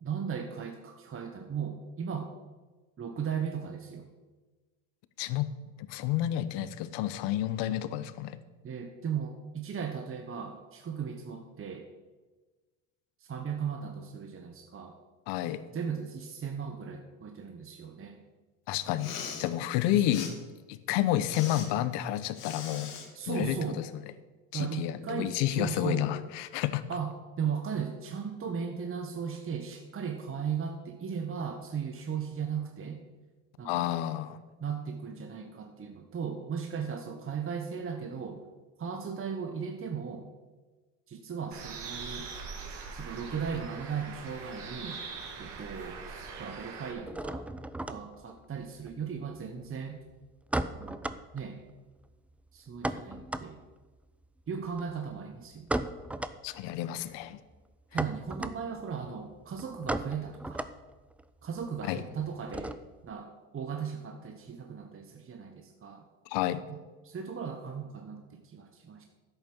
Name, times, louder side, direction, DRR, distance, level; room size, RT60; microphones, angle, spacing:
voice 1, 0.0-2.3 3.0-4.1 8.6-11.9 13.2-14.9 15.7-18.2 19.9-20.0 23.1-23.8 24.5-26.1 26.9-33.0 33.6-34.0 34.6-38.4 38.8-40.3 41.1-42.3 42.9-45.0 45.4-47.5 47.9-50.0 50.7-51.6 52.5-53.6 54.5-55.9 57.9-60.7 61.4-62.7 63.0-66.0 66.7-66.8 67.0-69.1, right 7 dB, 30° right, 4 dB, 1.2 m, -37 dB
voice 2, 5.2-5.5 5.9-8.4 15.3-15.6 18.7-19.1 19.4-20.3 20.7-22.9 23.3-23.8 24.5-26.8 33.6-34.4 56.4-57.4 61.8-62.0 66.3-66.6, left 13 dB, 65° left, 14 dB, 1.0 m, -30 dB
Respiratory sounds, 18.9-19.5 20.1-20.3 21.2-21.7 22.3-23.1, left 7 dB, 85° left, 2.2 m, -40 dB
Bird, 41.5-46.9, right 5 dB, 65° right, 2.6 m, -42 dB
sound 1, 43.9-44.9 45.1-45.8 46.1-63.1, right 1 dB, 5° right, 0.3 m, -38 dB
10.5 x 8.2 x 6.2 m, 1.3 s
supercardioid pair, 90°, 45 cm